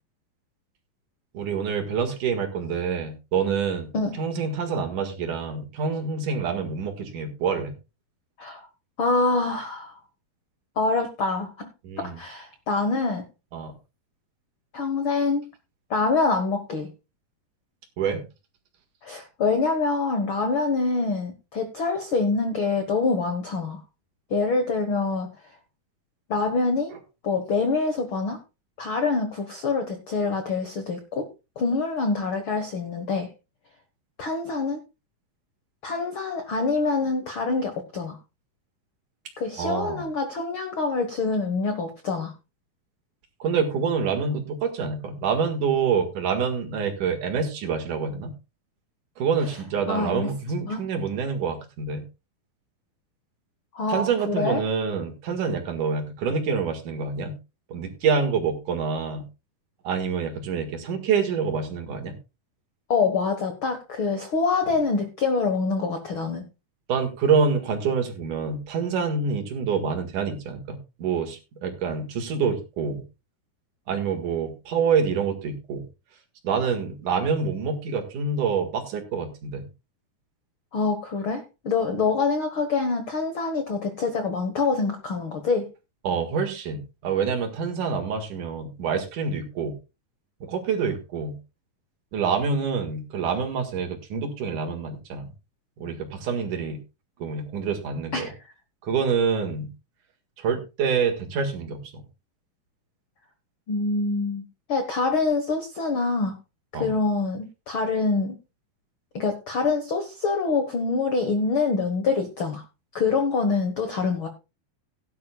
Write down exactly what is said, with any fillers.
우리 오늘 밸런스 게임 할 건데, 너는 응. 평생 탄산 안 마시기랑 평생 라면 못 먹기 중에 뭐 할래? 아, 어렵다. 음, 나는 어, 평생 라면 안 먹기. 왜? 왜냐면 라면은 대체할 수 있는 게 너무 많잖아. 예를 들면 라면이 뭐 메밀소바나 다른 국수로 대체가 될 수도 있고 국물만 다르게 할 수 있는데 탄산은 탄산 아니면은 다른 게 없잖아. 그 아, 시원함과 청량감을 주는 음료가 없잖아. 근데 그거는 라면도 똑같지 않을까? 라면도 그 라면의 그 엠에스지 맛이라고 해야 되나? 그거는 진짜 난 아, 라면 먹기 흉, 엠에스지만? 흉내 못 내는 것 같은데. 아, 탄산 같은 그래? 거는, 탄산 약간 너 약간 그런 느낌으로 마시는 거 아니야? 뭐 느끼한 거 먹거나 아니면 약간 좀 이렇게 상쾌해지려고 마시는 거 아니야? 어, 맞아. 딱 그 소화되는 느낌으로 먹는 것 같아, 나는. 난 그런 관점에서 보면 탄산이 좀 더 많은 대안이 있지 않을까? 뭐 시- 약간 주스도 있고 아니면 뭐 파워에이드 이런 것도 있고 나는 라면 못 먹기가 좀 더 빡셀 것 같은데. 아, 그래? 너, 너가 생각하기에는 탄산이 더 대체재가 많다고 생각하는 거지? 어 훨씬. 아, 왜냐면 탄산 안 마시면 뭐 아이스크림도 있고 뭐 커피도 있고 근데 라면은 그 라면 맛에 그 중독적인 라면 맛 있잖아. 우리 그 박사님들이 그 뭐냐 공들여서 만든 거 그거는 절대 대체할 수 있는 게 없어. 음. 근데 다른 소스나 어. 그런 다른, 그러니까 다른 소스로 국물이 있는 면들이 있잖아. 그런 거는 또 다른 거야.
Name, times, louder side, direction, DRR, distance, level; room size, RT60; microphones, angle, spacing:
voice 1, 1.3-7.7 11.8-12.2 13.5-13.7 18.0-18.2 26.9-27.0 39.6-40.1 43.4-48.3 49.2-52.0 53.9-57.4 57.7-59.3 59.8-62.2 66.9-73.0 73.9-75.8 76.4-79.6 86.0-89.7 90.4-91.4 92.1-95.3 95.8-96.8 97.2-98.3 98.8-99.7 100.4-102.0 106.7-106.9, right 5 dB, 65° right, 5 dB, 3.1 m, -26 dB
voice 2, 9.0-9.9 10.7-11.7 12.0-13.2 14.7-15.4 15.9-16.9 19.0-23.8 24.3-25.3 26.3-26.9 27.2-28.4 28.8-31.3 31.6-33.3 34.2-34.8 35.8-38.2 39.4-42.3 49.9-50.3 50.6-50.8 53.7-54.6 62.9-66.4 80.7-85.7 98.1-98.3 103.7-104.4 104.7-106.3 106.7-108.4 109.1-112.6 112.9-114.3, left 4 dB, 60° left, 7 dB, 1.3 m, -25 dB
17.0 x 10.5 x 2.3 m, 0.28 s
omnidirectional pair, 4.2 m